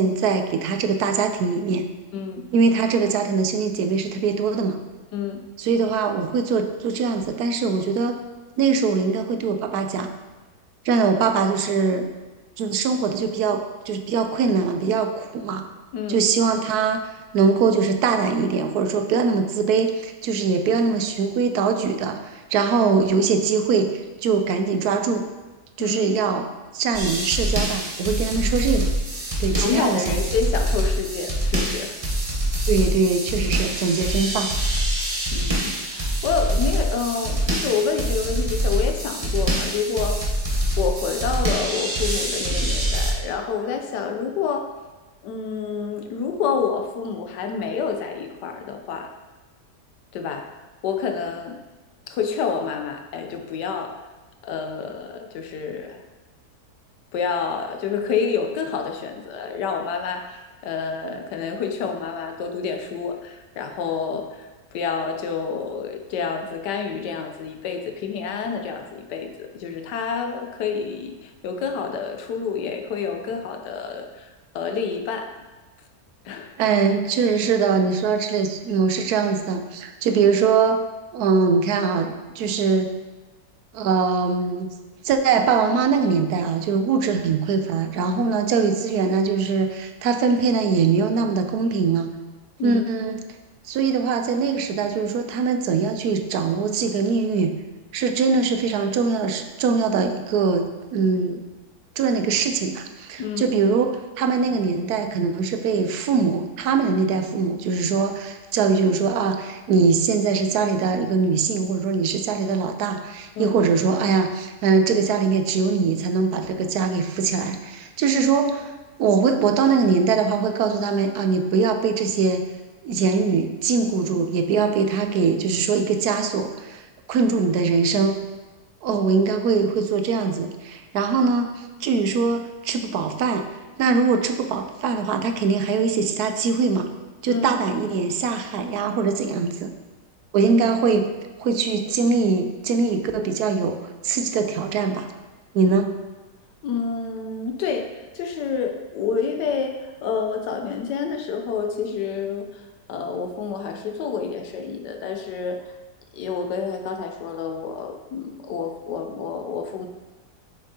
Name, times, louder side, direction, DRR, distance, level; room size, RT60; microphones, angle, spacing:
voice 1, 0.0-1.8 2.5-4.8 5.6-8.2 8.6-10.1 10.8-12.1 12.6-15.6 16.1-17.0 17.3-25.2 25.8-26.5 26.7-28.9 29.4-30.2 32.7-34.5 76.6-80.8 81.1-82.9 83.7-84.7 85.0-92.1 92.6-93.2 93.6-97.6 97.9-100.6 100.9-101.4 102.0-118.7 119.0-122.5 122.8-126.8 127.1-128.2 128.8-133.4 133.8-136.9 137.2-139.7 140.3-141.1 141.4-143.8 144.0-145.1 145.5-145.9, right 5 dB, 75° right, 7 dB, 1.1 m, -22 dB
voice 2, 2.1-2.4 5.1-5.4 15.9-16.2 25.8-26.0 28.4-28.5 29.3-32.0 35.0-40.4 40.8-44.7 45.2-49.1 50.1-51.6 52.1-54.0 54.4-56.0 57.1-75.4 76.2-76.6 92.6-92.8 103.2-103.5 113.4-113.6 137.2-137.5 146.6-155.8 156.1-159.9, left 6 dB, 90° left, 6 dB, 1.3 m, -28 dB
sound 1, 26.9-43.1, equal, 30° right, 0.8 m, -25 dB
6.9 x 6.4 x 2.8 m, 1.2 s
omnidirectional pair, 1.8 m